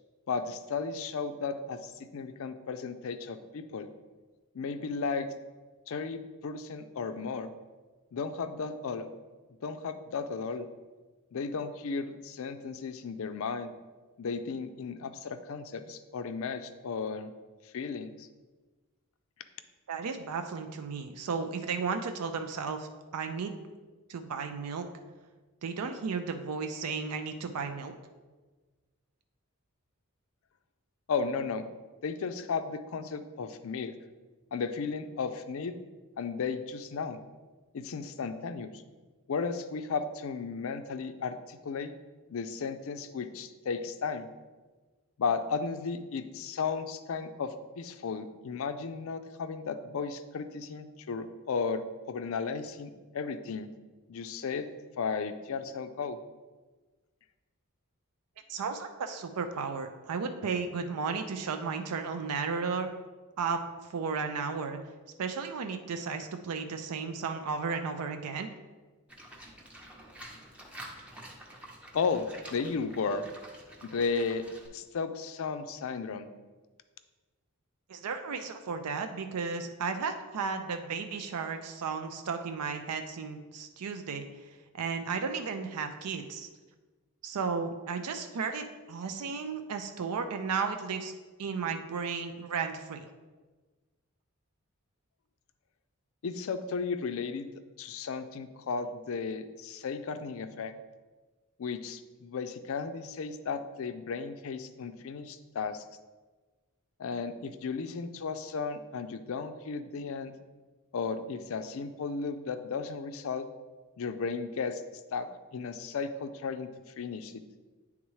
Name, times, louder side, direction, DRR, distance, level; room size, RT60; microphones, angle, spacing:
voice 1, 0.3-3.9 4.5-5.3 5.9-7.5 8.1-9.1 9.6-10.7 11.3-13.7 14.2-17.3 17.7-18.3 31.1-31.7 32.0-33.9 34.5-35.7 36.2-37.2 37.7-38.7 39.3-41.9 42.3-44.3 45.2-53.7 54.1-54.7 55.0-56.2 71.9-73.3 73.8-74.4 74.7-76.3 96.2-97.5 97.8-100.7 101.6-105.8 107.0-110.3 110.9-113.5 114.0-116.7 117.0-117.4, left 5 dB, 65° left, 10 dB, 0.4 m, -34 dB
voice 2, 19.9-23.5 24.1-24.9 25.6-27.9 58.5-62.9 63.4-63.6 63.9-64.8 65.2-68.5 77.9-84.3 84.7-86.5 87.2-91.1 91.4-93.1, right 5 dB, 85° right, 7 dB, 0.4 m, -34 dB
Livestock farm animals working animals, 69.1-74.7, right 1 dB, 5° right, 0.6 m, -48 dB
9.5 x 3.6 x 3.1 m, 1.3 s
head